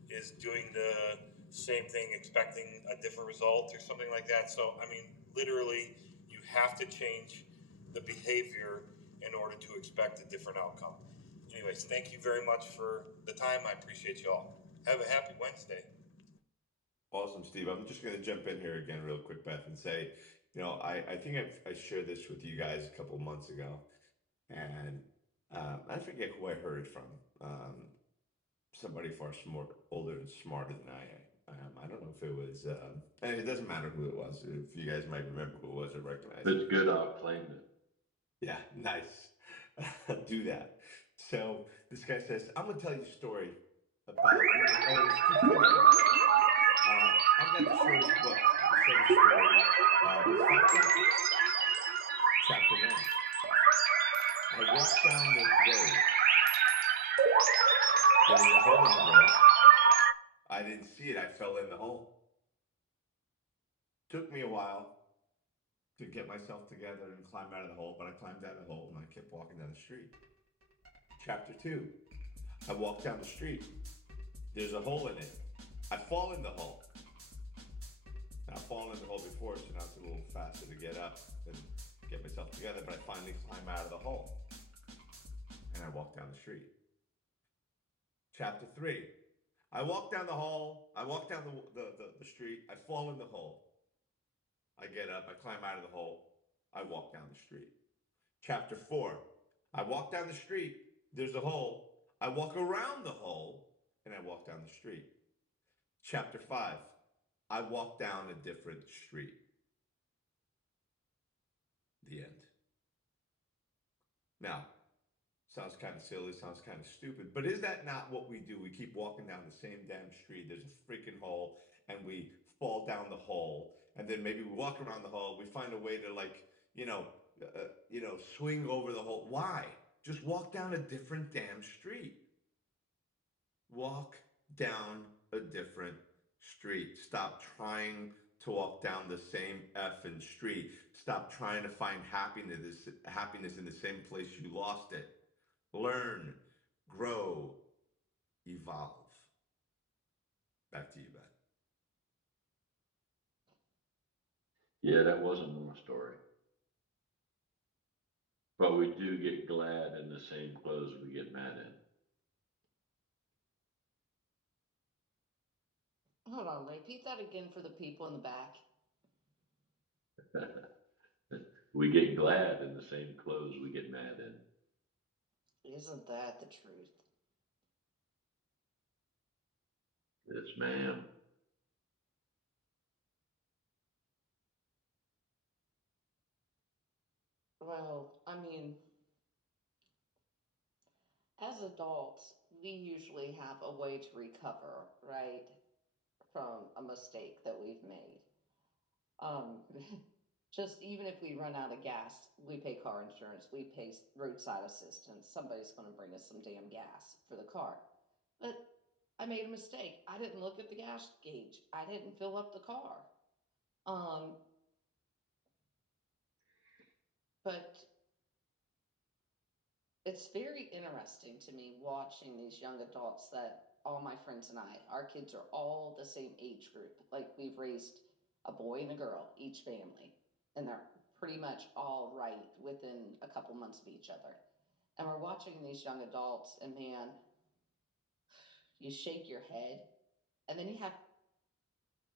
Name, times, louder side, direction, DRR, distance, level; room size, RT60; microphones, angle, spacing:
voice 1, 0.0-16.0, left 5 dB, 60° left, 10 dB, 0.7 m, -37 dB
voice 2, 17.1-23.8 24.5-25.0 25.5-27.9 28.7-36.6 38.4-43.5 44.1-45.8 46.8-49.6 50.0-51.2 52.4-53.0 54.5-56.0 58.3-59.4 60.5-62.0 64.1-64.9 66.0-70.1 71.2-71.9 72.7-73.6 74.5-75.3 75.9-76.8 78.5-81.1 81.5-81.6 82.1-84.2 85.7-86.7 88.3-89.1 89.7-93.5 94.8-96.2 96.7-97.7 98.4-99.2 99.7-100.7 101.1-101.8 102.2-103.6 104.1-105.0 106.0-106.8 107.5-109.3 112.0-112.4 114.4-114.6 115.5-122.3 122.6-123.7 123.9-126.3 126.7-127.0 127.4-129.7 130.0-132.1 133.7-134.2 134.5-135.9 136.4-138.1 138.4-145.1 145.7-146.3 146.9-147.5 148.5-149.2 150.7-151.3, left 2 dB, 10° left, 1 dB, 1.0 m, -42 dB
voice 3, 36.4-37.6 154.8-156.1 158.6-161.7 170.3-170.5 171.3-171.4 171.7-174.4 180.3-181.0, right 3 dB, 60° right, 1 dB, 1.1 m, -34 dB
sound 1, 44.2-60.1, right 8 dB, 45° right, 0.3 m, -25 dB
sound 2, 70.1-70.3 70.6-85.8, left 2 dB, 90° right, 1.6 m, -48 dB
voice 4, 166.3-168.6 175.6-176.9 187.6-188.8 191.4-195.6 196.3-198.1 199.2-200.0 200.5-207.8 208.4-208.6 209.2-213.0 213.9-214.4 217.4-217.8 220.0-223.5 223.8-227.9 228.4-230.1 230.5-230.8 231.2-234.3 235.0-237.1 238.3-239.8 240.5-240.9, right 1 dB, 20° right, 4 dB, 0.8 m, -46 dB
16.0 x 5.9 x 2.5 m, 0.76 s
head